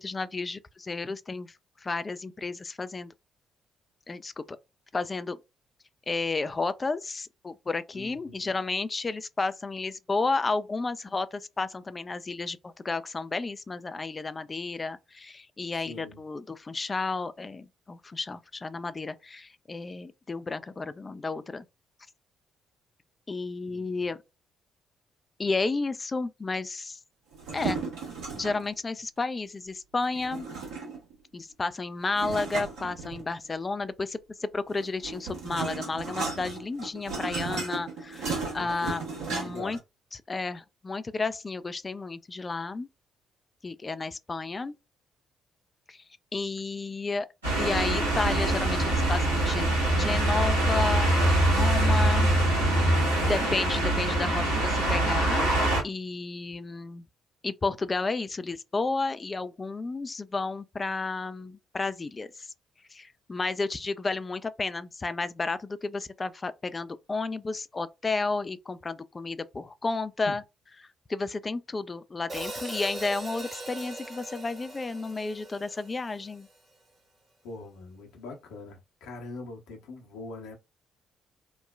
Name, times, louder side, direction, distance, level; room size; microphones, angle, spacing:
voice 1, 0.0-1.5 1.8-3.1 4.1-4.3 4.9-5.4 6.1-21.6 23.3-24.2 25.4-27.0 27.5-27.8 28.3-30.5 31.3-39.0 39.3-39.8 40.3-42.9 43.6-44.8 45.9-46.0 46.3-47.3 47.6-52.3 53.3-55.5 55.8-57.0 57.4-62.5 62.9-70.4 70.8-76.5, left 3 dB, 30° left, 0.3 m, -32 dB
voice 2, 7.9-8.5 15.7-16.2 23.7-24.1 38.6-39.8 70.3-70.4 77.4-80.6, left 3 dB, 70° left, 0.9 m, -43 dB
sound 1, 27.3-28.7 30.1-31.1 32.1-33.5 34.7-39.8, right 4 dB, 65° right, 1.2 m, -35 dB
sound 2, 47.4-55.8, right 1 dB, 90° right, 0.9 m, -24 dB
Hi-hat, 72.3-76.5, right 1 dB, 35° right, 1.2 m, -40 dB
3.0 x 2.1 x 2.3 m
figure-of-eight pair, 45°, 0 cm